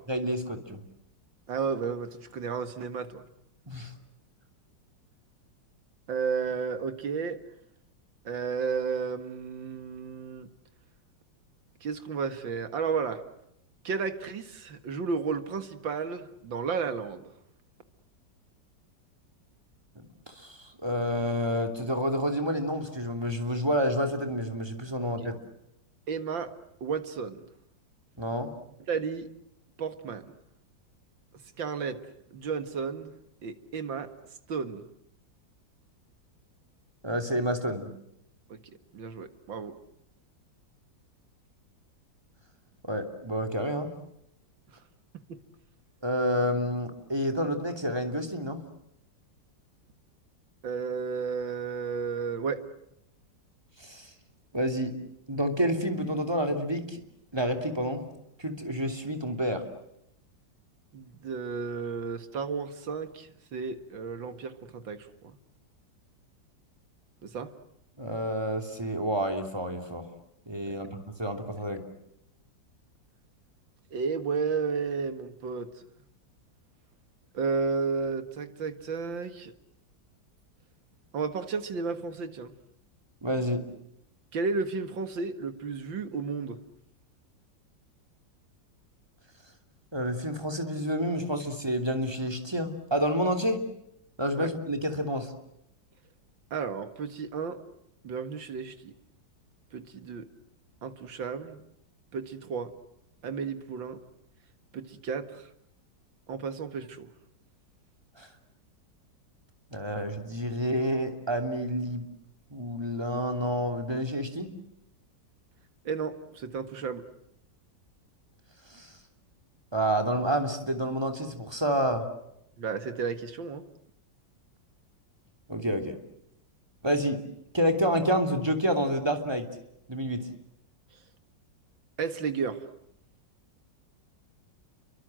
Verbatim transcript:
Ridley Scott, tu vois. Ah ouais, bah, ouais, toi, tu connais rien au cinéma, toi. Euh, ok. Euh, Qu'est-ce qu'on va faire? Alors voilà. Quelle actrice joue le rôle principal dans La La Land? Euh, tu te re- redis-moi les noms parce que je, me- je, je vois, je vois sa tête, mais je me j'ai plus son nom en tête. Emma Watson, Non? Natalie Portman, Scarlett Johansson et Emma Stone. Euh, c'est Emma Stone. Ok, bien joué, bravo. Ouais, bah carré, hein. Euh, et dans l'autre mec, c'est Ryan Gosling, non? Euh... Ouais. Vas-y. Dans quel film peut-on entendre la République, la réplique, pardon, culte Je suis ton père? De Star Wars cinq, c'est euh, l'Empire contre-attaque, je crois. C'est ça? Euh, c'est. Ouah, il est fort, il est fort. Et un peu, c'est un peu concentré. Eh ouais, ouais, mon pote. Euh, tac, tac, tac. On va partir de cinéma français, tiens. Vas-y. Quel est le film français le plus vu au monde? Euh, le film français du même, je pense que c'est Bienvenue chez les Ch'tis, hein. Ah, dans le monde entier? Non, je Ouais. vais les quatre réponses. Alors, petit un, Bienvenue chez les Ch'tis. Petit deux, Intouchable. Petit trois, Amélie Poulain. Petit quatre, En passant pécho. Euh, je dirais Amélie Poulain, non, Bienvenue chez les Ch'tis? Eh non, c'était Intouchable. Ah, dans le... ah, mais c'est peut-être dans le monde entier, c'est pour ça. Bah, c'était la question, hein. Ok, ok. Vas-y. Quel acteur incarne The Joker dans The Dark Knight deux mille huit? Heath Ledger.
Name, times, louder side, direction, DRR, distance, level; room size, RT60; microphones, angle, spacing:
voice 1, 0.1-0.8 3.7-3.9 20.3-25.4 28.2-28.5 37.0-37.8 42.9-43.9 46.0-48.6 53.8-54.1 54.5-54.9 55.3-57.0 57.3-58.0 58.4-59.6 68.0-70.0 70.5-71.8 83.2-83.6 89.9-93.6 94.2-95.3 108.2-108.3 109.7-112.1 112.5-114.5 118.7-118.9 119.7-122.0 125.5-126.0 126.8-127.2 127.5-129.5 129.9-130.3, equal, 15° right, 5 dB, 2.9 m, -29 dB
voice 2, 1.5-3.2 6.1-7.4 8.3-10.5 11.8-13.2 13.8-17.2 25.2-25.3 26.1-26.5 26.8-27.4 28.9-29.3 29.8-30.3 31.6-33.1 33.4-34.1 34.5-34.9 38.5-38.6 38.9-39.7 45.3-45.4 50.6-52.7 60.9-65.4 67.2-67.5 73.9-75.8 77.3-79.5 81.1-82.5 84.3-86.6 94.4-94.5 96.5-97.6 98.0-98.9 99.7-100.3 100.8-101.6 102.1-102.7 103.2-104.0 104.7-105.5 106.3-107.1 115.8-117.0 122.6-123.6 132.0-132.7, right 5 dB, 80° right, 10 dB, 2.5 m, -33 dB
30.0 x 23.5 x 7.7 m, 0.77 s
omnidirectional pair, 2.0 m